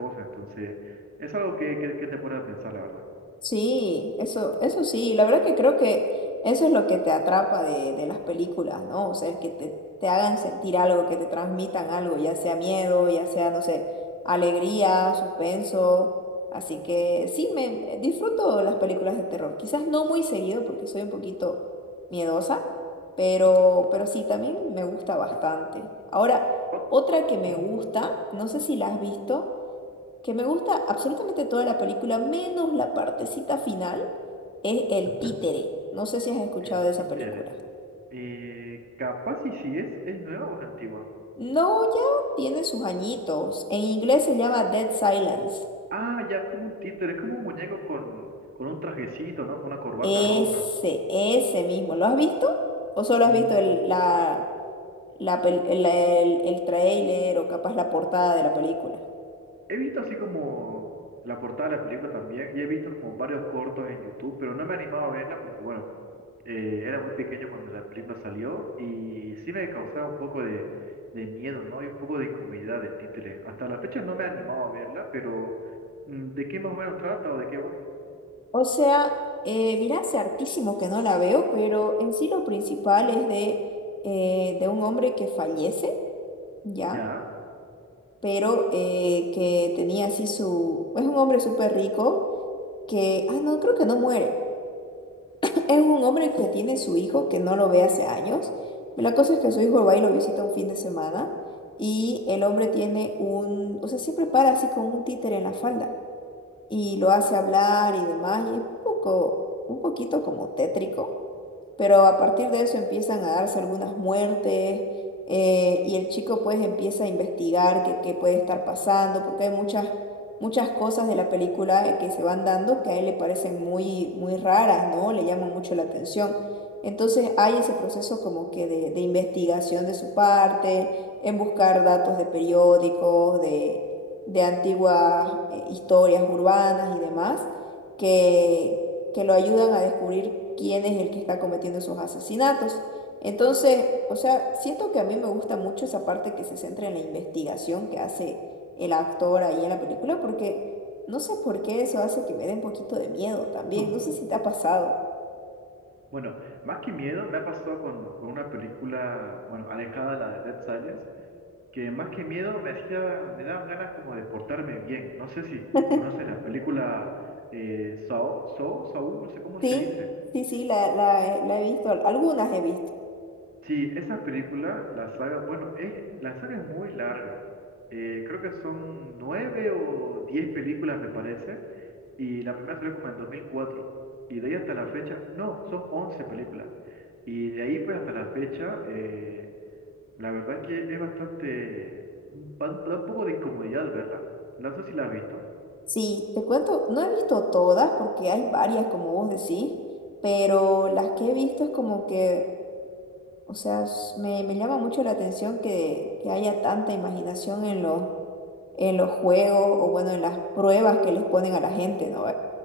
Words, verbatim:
cosas. Entonces, es algo que, que, que te pone a pensar, la verdad. Sí, eso, eso sí, la verdad que creo que eso es lo que te atrapa de, de las películas, ¿no? O sea, el que te, te hagan sentir algo, que te transmitan algo, ya sea miedo, ya sea, no sé, alegría, suspenso. Así que sí, me disfruto las películas de terror. Quizás no muy seguido porque soy un poquito miedosa, pero, pero sí, también me gusta bastante. Ahora, otra que me gusta, no sé si la has visto, que me gusta absolutamente toda la película, menos la partecita final, es El Títere. No sé si has escuchado de esa película. Eh, capaz y si es, es nueva o es antigua. No, ya tiene sus añitos. En inglés se llama Dead Silence. Ah, ya como un títere, es como un muñeco con, con un trajecito, ¿no? Con una corbata roja. Ese, ese mismo. ¿Lo has visto? ¿O solo has visto el, la, la pel- el, el, el trailer o capaz la portada de la película? He visto así como la portada de la película también, y he visto como varios cortos en YouTube, pero no me he animado a verla porque, bueno, eh, era muy pequeño cuando la película salió y sí me causaba un poco de, de miedo, ¿no? Y un poco de incomodidad el títere. Hasta la fecha no me he animado a verla, pero mm, ¿de qué más o menos trata o de qué va? O sea, eh, mira, hace hartísimo que no la veo, pero en sí lo principal es de, eh, de un hombre que fallece, ¿ya? Ya, Pero eh, que tenía así su... Es un hombre súper rico que... Ah, no, creo que no muere. Es un hombre que tiene su hijo que no lo ve hace años. La cosa es que su hijo va y lo visita un fin de semana y el hombre tiene un... O sea, siempre para así con un títere en la falda y lo hace hablar y demás, y es un poco, un poquito como tétrico, pero a partir de eso empiezan a darse algunas muertes, eh, y el chico pues empieza a investigar qué, qué puede estar pasando, porque hay muchas, muchas cosas de la película que se van dando que a él le parecen muy, muy raras, ¿no? Le llaman mucho la atención. Entonces hay ese proceso como que de, de investigación de su parte, en buscar datos de periódicos, de, de antiguas eh, historias urbanas y demás, que, que lo ayudan a descubrir quién es el que está cometiendo esos asesinatos. Entonces, o sea, siento que a mí me gusta mucho esa parte que se centra en la investigación que hace el actor ahí en la película, porque no sé por qué eso hace que me dé un poquito de miedo también. No sé si te ha pasado. Bueno, más que miedo, me ha pasado con, con una película, bueno, alejada de la de Dead Silence, que más que miedo me hacía, me daban ganas como de portarme bien. No sé si conoces la película eh, Saw, Saw, Saw, no sé cómo se Sí, dice. sí, sí, la, la, la he visto, algunas he visto. Sí, esa película, la saga, bueno, es, la saga es muy larga. Eh, creo que son nueve o diez películas, me parece. Y la primera salió como en dos mil cuatro. Y de ahí hasta la fecha, no, son once películas. Y de ahí pues hasta la fecha, eh, la verdad que es bastante, da da un poco de incomodidad, ¿verdad? No sé si la has visto. Sí, te cuento, no he visto todas porque hay varias, como vos decís, pero las que he visto es como que, o sea, s- me, me llama mucho la atención que, que haya tanta imaginación en los, en los juegos o bueno, en las pruebas que les ponen a la gente, ¿no?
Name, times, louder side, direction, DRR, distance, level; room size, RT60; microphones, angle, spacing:
voice 1, 0.0-3.0 26.7-26.8 27.5-27.6 35.2-35.3 36.6-37.4 38.1-41.0 45.9-48.3 48.6-50.6 53.2-53.7 59.7-60.9 61.2-65.8 66.4-70.7 71.1-75.5 76.1-77.8 86.9-87.3 153.7-153.9 156.1-161.0 161.7-165.6 166.0-167.1 167.5-170.1 173.6-177.4 177.9-181.6 182.2-183.8 184.3-186.7 187.3-189.5 190.2-192.0 192.3-194.2 194.6-195.4, right 1 dB, 45° right, 4 dB, 2.9 m, -32 dB
voice 2, 3.4-6.0 6.4-9.7 10.0-13.8 14.2-16.1 16.5-21.6 22.1-22.6 23.2-25.9 26.1-26.5 26.9-29.5 30.2-34.1 34.6-35.6 35.9-37.3 41.4-45.5 50.0-50.5 50.8-52.6 53.0-54.4 55.2-59.0 78.5-79.1 79.4-83.6 84.0-85.9 86.6-87.0 88.2-92.2 92.9-94.3 95.4-98.5 99.0-101.3 101.8-105.9 106.7-109.3 109.7-111.1 111.8-114.8 115.3-119.9 120.4-126.4 126.8-130.9 131.2-133.8 134.3-137.4 138.0-138.8 139.1-142.8 143.2-148.4 148.8-150.6 151.1-154.0 154.3-154.9 165.7-166.0 169.6-169.9 170.3-172.8 195.9-199.7 200.2-202.4 203.5-208.1 208.7-212.3, left 2 dB, 20° left, 5 dB, 1.6 m, -23 dB
28.5 x 23.5 x 6.5 m, 2.5 s
head